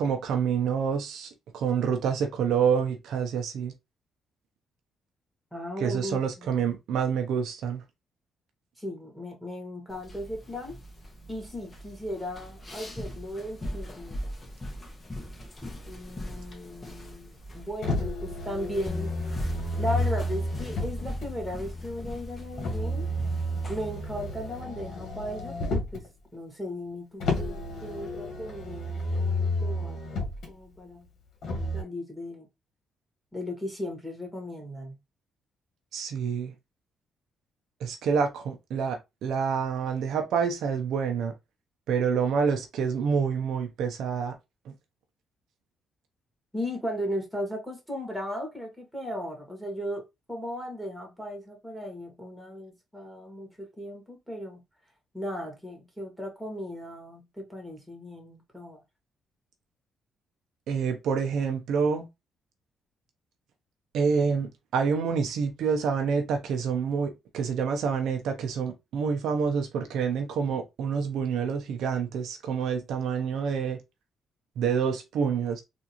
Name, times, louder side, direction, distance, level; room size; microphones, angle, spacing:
voice 1, 0.0-3.7 5.8-7.8 35.9-36.5 37.8-41.3 41.9-44.3 44.7-44.8 60.7-62.1 63.9-73.8 74.6-75.6, right 6 dB, 80° right, 0.7 m, -27 dB
voice 2, 5.5-6.7 8.8-10.8 11.3-14.2 15.9-19.4 19.8-23.1 23.7-26.0 26.3-30.0 30.5-31.1 31.7-32.5 33.3-35.0 46.5-54.6 55.1-58.8, equal, 5° right, 1.8 m, -36 dB
sound 1, 9.9-24.6, equal, 25° left, 1.1 m, -41 dB
Motor vehicle (road), 17.8-21.3 22.6-26.1 27.2-30.5 31.4-31.8, left 1 dB, 70° left, 1.3 m, -31 dB
Bass guitar, 18.9-25.1, left 4 dB, 45° left, 0.7 m, -38 dB
3.6 x 2.6 x 2.9 m
cardioid pair, 90°, 0 cm